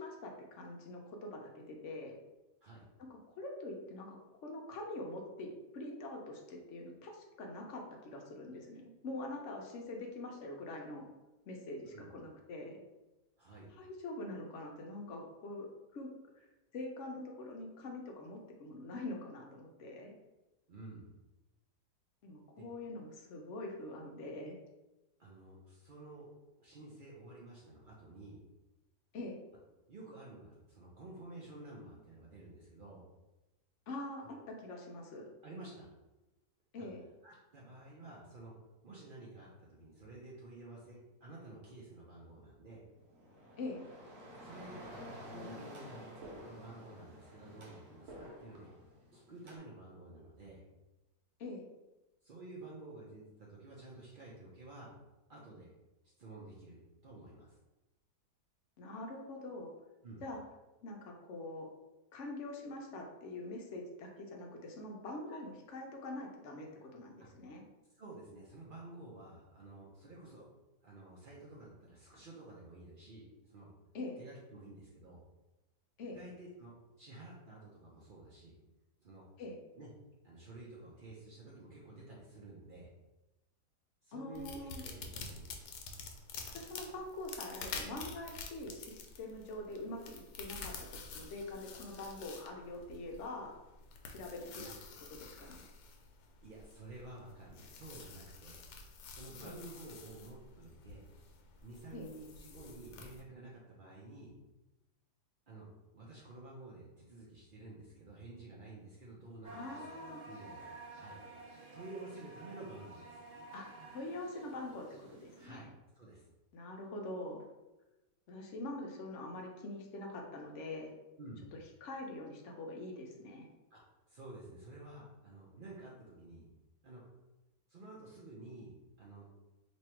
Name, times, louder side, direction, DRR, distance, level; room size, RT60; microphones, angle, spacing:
voice 1, 0.0-2.2 3.0-11.1 11.5-12.8 13.8-15.7 15.9-16.5 16.7-20.1 22.2-24.6 29.1-29.4 33.9-35.3 36.7-37.0 43.6-43.8 51.4-51.6 58.8-59.7 60.2-60.4 60.8-61.7 62.1-67.6 73.9-74.2 76.0-76.2 79.4-79.6 84.1-84.8 86.5-93.5 94.0-94.7 95.2-95.6 99.4-99.6 101.9-102.1 109.5-110.2 113.5-115.7 116.5-117.4 118.3-120.9 121.8-123.5, left 2 dB, 60° left, 1 dB, 0.8 m, -44 dB
voice 2, 13.4-13.7 20.7-21.1 22.6-22.7 25.2-26.3 26.6-28.4 29.9-33.0 34.2-34.4 35.4-35.9 36.8-36.9 37.2-38.5 38.8-42.8 44.4-44.9 45.3-48.7 49.1-50.6 52.2-54.9 55.3-55.7 56.2-57.6 60.0-60.2 65.3-65.4 67.9-70.5 70.8-73.7 74.2-75.2 76.1-78.5 79.0-79.3 79.8-79.9 80.2-82.9 84.0-85.6 94.5-94.7 96.4-98.6 99.1-101.1 101.6-104.3 105.5-105.7 105.9-110.6 111.0-111.2 111.7-113.2 115.4-115.7 115.9-116.3 121.2-121.4 123.7-123.8 124.1-126.5 126.8-127.0 127.7-128.7 129.0-129.3, right 2 dB, 85° right, -5 dB, 0.4 m, -51 dB
sound 1, 42.9-49.6, equal, 65° right, 1.4 m, -51 dB
sound 2, 84.3-103.2, left 4 dB, 80° left, 1.2 m, -49 dB
sound 3, 109.4-115.5, right 2 dB, 40° right, 0.6 m, -52 dB
3.1 x 2.7 x 4.4 m, 1.0 s
omnidirectional pair, 1.8 m